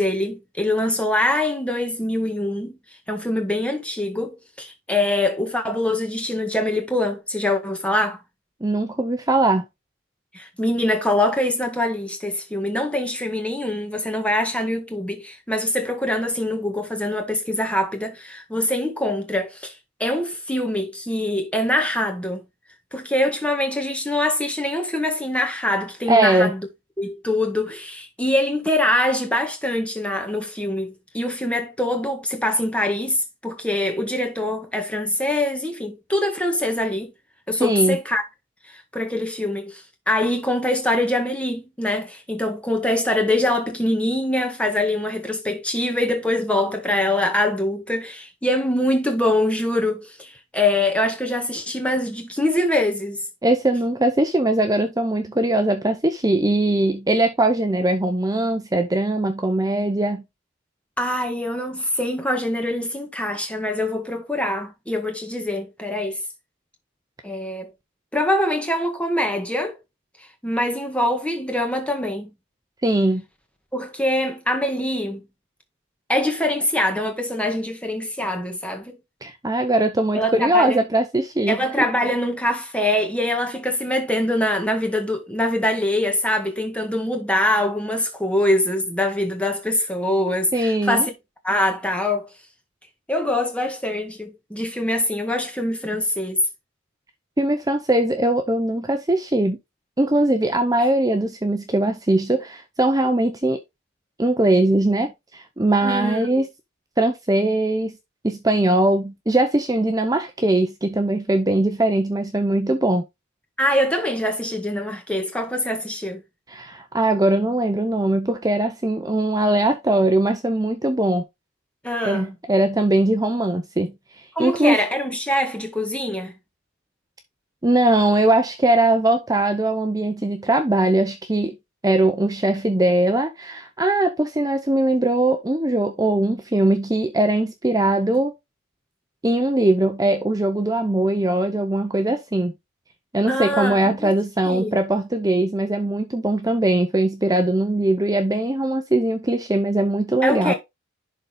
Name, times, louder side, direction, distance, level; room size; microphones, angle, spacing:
voice 1, 0.0-2.8 3.1-8.2 10.3-22.4 22.9-26.7 27.0-37.1 37.5-38.2 38.7-53.3 61.0-66.2 67.2-67.7 68.1-69.8 70.4-72.3 73.7-75.2 76.1-79.0 80.1-80.8 81.5-91.1 91.4-92.3 93.1-96.4 105.8-106.4 113.6-116.2 121.8-122.3 124.3-126.4 143.3-144.1 144.4-144.7 150.2-150.5, left 1 dB, 5° left, 1.7 m, -24 dB
voice 2, 8.6-9.6 26.1-26.5 37.6-38.0 53.4-60.2 72.8-73.2 79.2-81.6 90.5-91.1 97.4-99.6 100.0-103.6 104.2-106.5 107.0-107.9 108.2-113.0 116.5-121.2 122.0-124.8 127.6-131.6 131.8-138.3 139.2-142.5 143.1-150.5, right 1 dB, 15° right, 0.7 m, -20 dB
11.0 x 4.0 x 3.9 m
head